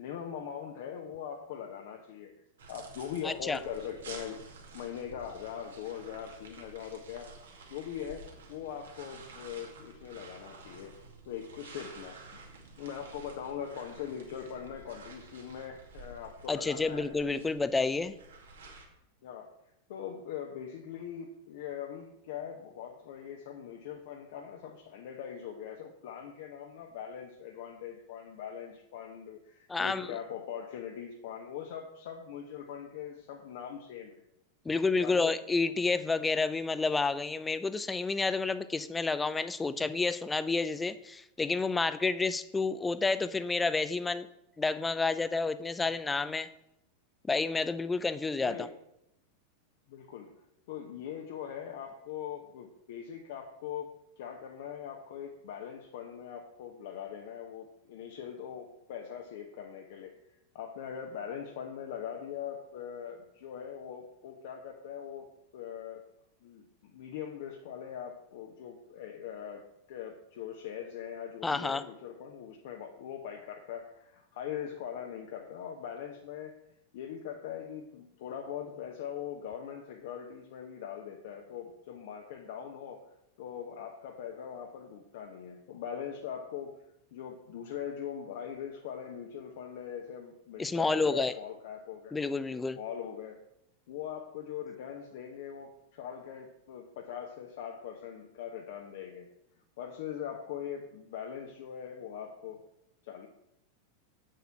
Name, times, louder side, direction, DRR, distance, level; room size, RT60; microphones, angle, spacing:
voice 1, 0.0-2.3 2.7-4.4 4.7-7.3 7.7-12.4 12.8-17.1 19.2-19.5 19.9-34.1 35.0-35.3 45.8-46.0 48.4-48.7 49.9-50.3 50.7-60.2 60.5-65.3 65.5-66.0 66.4-76.5 76.9-83.1 83.4-86.8 87.1-92.2 92.5-93.4 93.9-99.3 99.8-102.6 103.0-103.3, left 8 dB, 55° left, 3 dB, 1.0 m, -41 dB
sound 1, 2.6-18.8, right 3 dB, 65° right, 2.1 m, -51 dB
voice 2, 3.2-3.6 16.5-18.2 29.7-30.1 34.7-44.3 44.6-46.5 47.3-48.7 71.4-71.8 90.6-91.3 92.1-92.8, left 3 dB, 10° left, 13 dB, 0.6 m, -30 dB
8.3 x 7.7 x 5.9 m, 0.83 s
figure-of-eight pair, 90°, 0 cm